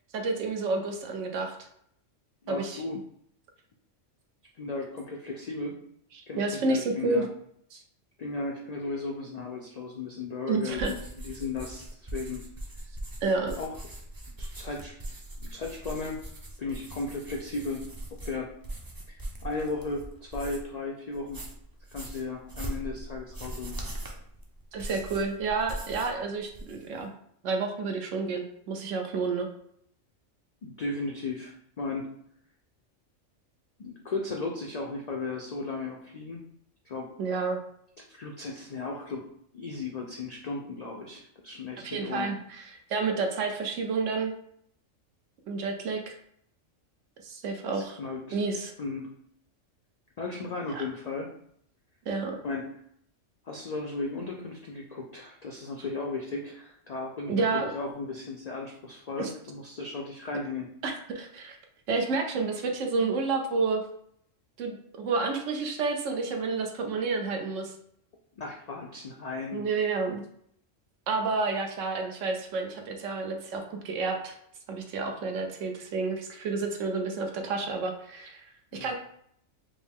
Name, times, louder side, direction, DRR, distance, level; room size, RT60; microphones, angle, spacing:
voice 1, 0.1-1.7 2.5-2.8 6.2-7.3 7.7-7.8 10.5-10.9 13.2-13.6 24.7-27.1 27.4-29.5 37.2-37.6 41.8-42.6 42.9-44.3 45.5-46.2 47.2-48.0 48.3-48.7 50.7-50.9 52.1-52.4 57.3-57.7 59.2-59.3 60.8-61.6 61.9-63.8 64.6-67.7 69.5-70.2 71.1-74.4 74.7-79.0, right 4 dB, 75° right, 4 dB, 1.0 m, -30 dB
voice 2, 2.4-3.0 4.6-5.8 6.3-7.3 8.2-12.5 13.6-13.8 14.4-14.9 15.4-16.2 16.6-17.9 18.2-18.5 19.1-21.4 21.9-23.8 30.6-32.1 33.8-36.4 36.9-37.1 38.1-39.2 39.5-42.4 47.7-48.4 48.8-49.1 50.2-51.3 52.4-52.7 53.4-60.7 68.4-69.6 78.7-78.9, left 3 dB, 70° left, 0 dB, 0.3 m, -35 dB
sound 1, 10.7-20.8 21.1-26.2 26.5-27.0, right 1 dB, 35° right, 0.3 m, -40 dB
5.0 x 2.1 x 3.5 m, 0.68 s
omnidirectional pair, 1.3 m